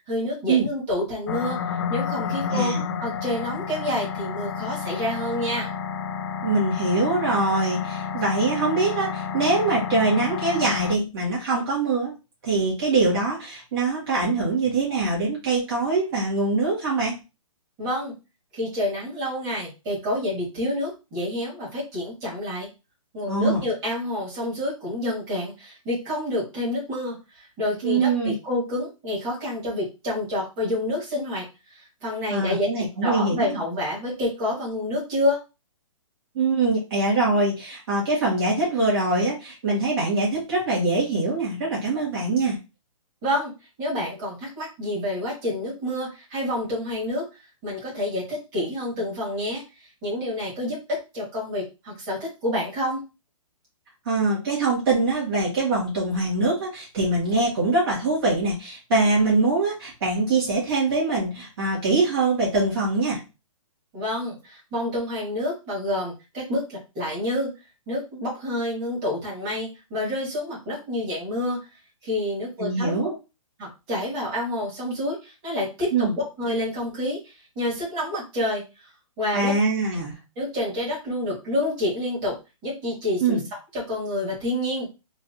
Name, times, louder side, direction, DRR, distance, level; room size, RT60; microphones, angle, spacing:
voice 1, 0.1-1.6 1.9-2.7 3.0-5.7 17.8-18.1 18.5-22.7 23.1-31.4 31.7-32.7 33.0-35.4 43.2-43.5 43.8-47.2 47.6-49.6 50.0-53.0 63.9-67.5 67.9-71.7 72.0-73.1 73.6-77.2 77.6-78.6 79.2-79.5 80.4-82.3 82.6-83.4 83.7-84.9, left 1 dB, 20° right, -7 dB, 2.2 m, -28 dB
sound 1, 1.3-11.0, left 7 dB, 45° left, 0.4 m, -30 dB
voice 2, 2.5-2.9 6.4-12.1 12.4-17.2 23.3-23.7 27.8-28.3 32.3-33.6 36.3-42.6 54.1-63.2 72.6-73.1 75.9-76.2 79.3-80.2 83.2-83.4, right 3 dB, 45° right, -6 dB, 1.9 m, -23 dB
3.8 x 2.9 x 2.6 m, 0.28 s
hypercardioid pair, 165°, 18 cm